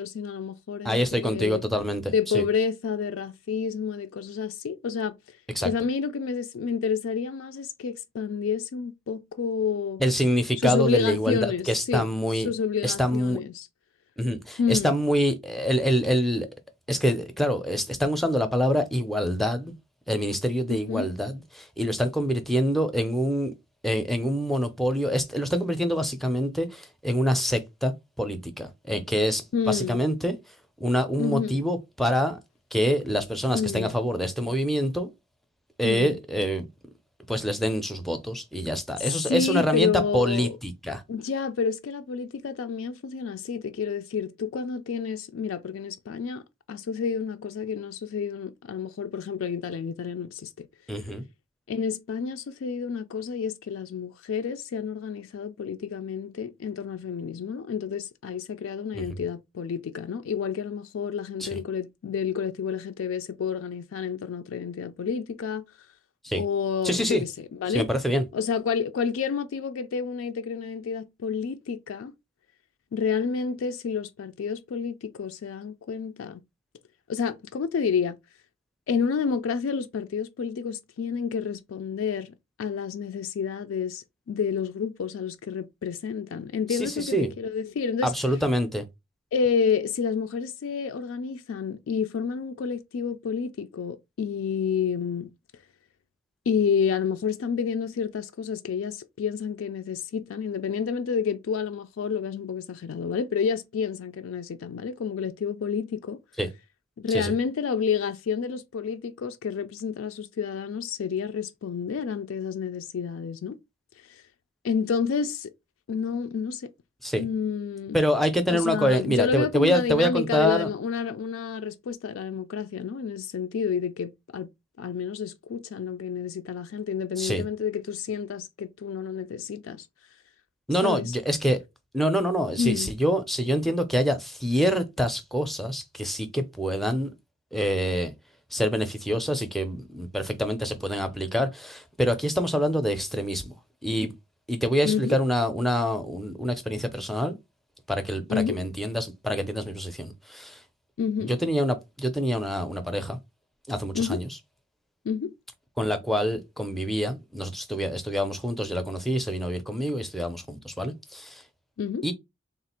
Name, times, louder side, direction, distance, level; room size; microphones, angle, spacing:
voice 1, 0.0-1.6 2.1-5.1 5.6-10.0 10.6-12.1 12.3-13.7 14.6-14.9 20.7-21.1 29.5-30.0 31.2-31.6 33.5-33.9 35.8-36.2 39.0-40.6 41.1-46.4 46.7-50.7 51.7-65.6 66.4-67.9 68.3-72.1 72.9-76.4 77.1-78.2 78.9-88.1 89.3-95.3 96.5-106.2 107.0-113.6 114.1-114.2 114.6-115.5 115.9-116.7 117.2-118.0 118.5-124.5 124.8-129.9 130.8-131.2 132.6-132.9 144.8-145.2 148.3-148.6 151.0-151.4 153.9-154.2 155.0-155.3 161.8-162.0, left 6 dB, 75° left, 0.3 m, -29 dB
voice 2, 0.8-2.4 5.6-5.7 10.0-12.5 12.8-13.4 14.2-16.5 16.9-19.7 20.1-23.5 23.8-30.4 30.8-32.4 32.7-35.1 35.8-36.7 37.3-41.0 50.9-51.2 58.9-59.2 61.4-61.5 66.2-66.4 66.8-67.2 67.7-68.2 86.7-87.3 88.0-88.9 106.4-106.5 107.1-107.3 117.0-117.3 117.9-120.7 127.2-127.4 130.7-131.6 131.9-137.1 137.5-138.1 138.5-143.5 143.8-144.1 144.5-147.3 147.9-150.6 151.2-153.2 153.7-154.3 155.8-161.4 162.0-162.1, equal, ahead, 0.4 m, -26 dB
3.5 x 2.4 x 4.2 m
head